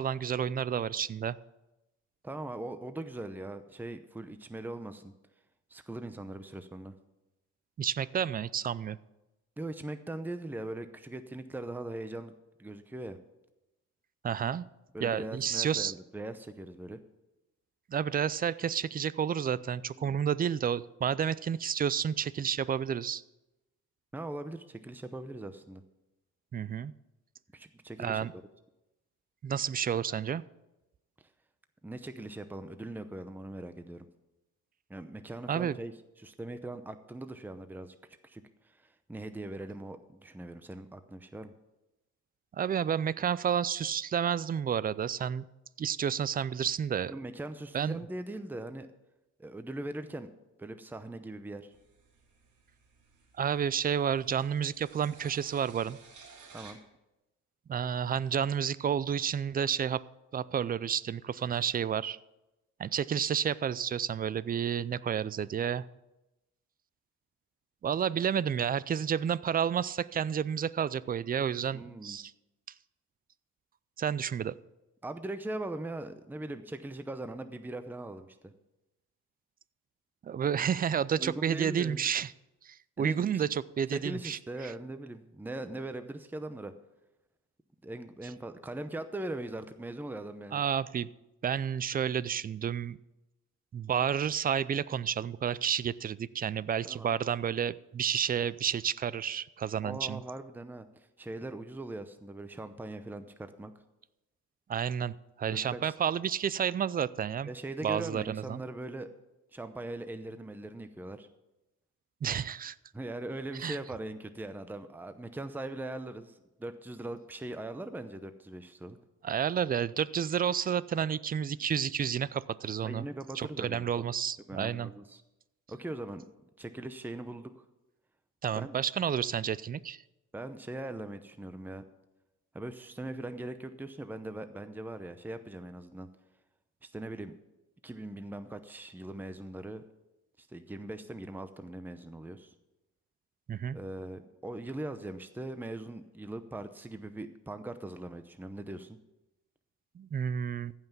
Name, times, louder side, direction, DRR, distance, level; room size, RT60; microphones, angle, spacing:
voice 1, 0.0-1.4 7.8-9.0 14.2-14.6 15.0-15.9 17.9-23.2 26.5-26.9 28.0-28.3 29.4-30.4 35.5-35.8 42.5-45.4 45.8-47.1 47.7-48.0 53.4-56.0 57.7-60.0 60.3-62.2 62.8-65.8 67.8-72.3 74.0-74.5 80.2-82.3 82.6-84.7 90.5-91.1 91.4-93.0 93.7-100.2 104.7-107.5 107.8-108.6 112.2-112.8 113.6-113.8 119.2-123.0 123.4-124.9 128.4-130.0 143.5-143.8 150.0-150.7, right 8 dB, 30° right, 19 dB, 0.4 m, -30 dB
voice 2, 2.2-5.1 5.7-6.9 9.6-13.2 14.9-17.0 20.0-20.2 24.1-25.8 27.5-28.3 31.8-34.1 34.9-35.9 36.2-38.0 38.2-41.5 47.1-48.9 49.4-50.3 50.6-51.7 56.5-56.8 71.7-72.2 75.0-78.5 81.2-82.0 83.0-83.4 83.9-86.7 87.8-90.6 96.8-97.1 99.8-103.7 105.5-105.9 107.5-109.1 109.5-111.3 112.9-119.0 122.8-123.9 124.5-125.2 125.7-126.2 126.6-127.7 128.5-128.7 130.3-131.8 132.5-136.1 136.8-137.3 137.8-139.8 140.4-142.5 143.7-149.0, right 2 dB, 5° right, 10 dB, 0.7 m, -40 dB
sound 1, 51.7-56.7, right 5 dB, 75° right, 2.3 m, -56 dB
15.0 x 5.8 x 6.8 m, 0.96 s
cardioid pair, 90°, 30 cm